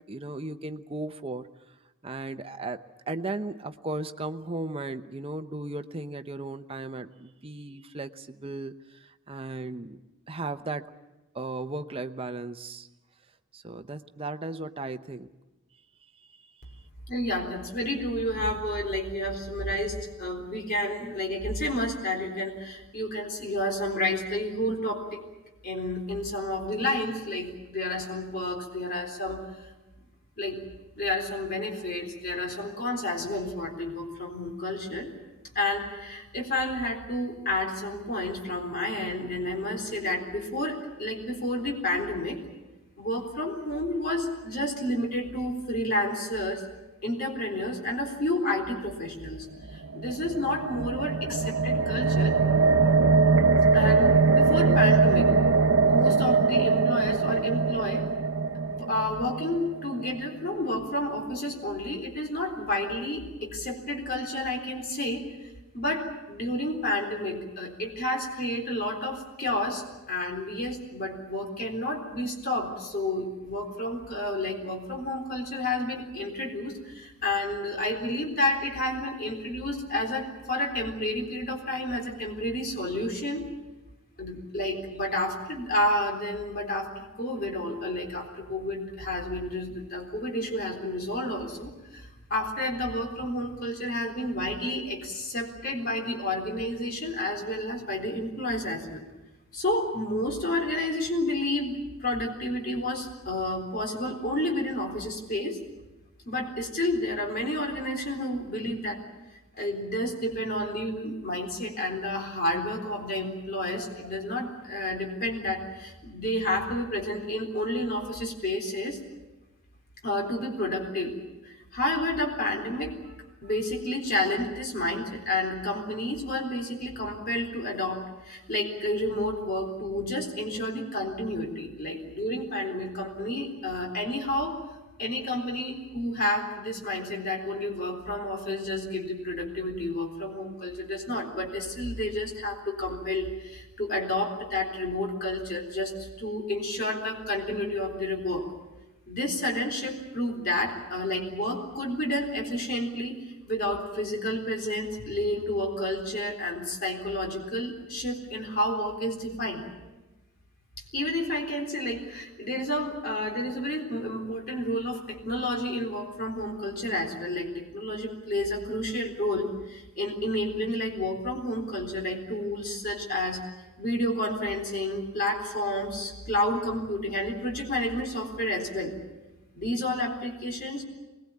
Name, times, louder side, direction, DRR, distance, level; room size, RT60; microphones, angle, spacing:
voice 1, 0.1-1.5 2.0-2.8 3.1-10.0 10.3-10.8 11.3-12.9 13.5-15.3, right 2 dB, 30° right, 9 dB, 0.8 m, -36 dB
voice 2, 17.1-25.2 25.6-29.4 30.4-30.6 31.0-35.1 35.5-42.4 43.0-46.6 47.0-49.5 49.7-52.4 53.7-55.3 55.8-58.0 58.7-65.2 65.7-83.4 84.2-99.1 99.5-105.6 106.3-109.0 109.6-119.0 120.0-121.2 121.4-123.2 123.4-134.6 135.0-148.5 149.1-153.2 153.4-159.6 160.9-173.4 173.8-178.9 179.5-180.8, left 1 dB, 45° left, 2 dB, 3.9 m, -30 dB
sound 1, 49.8-60.0, right 4 dB, 80° right, 0.8 m, -22 dB
24.5 x 20.0 x 8.6 m, 1.1 s
head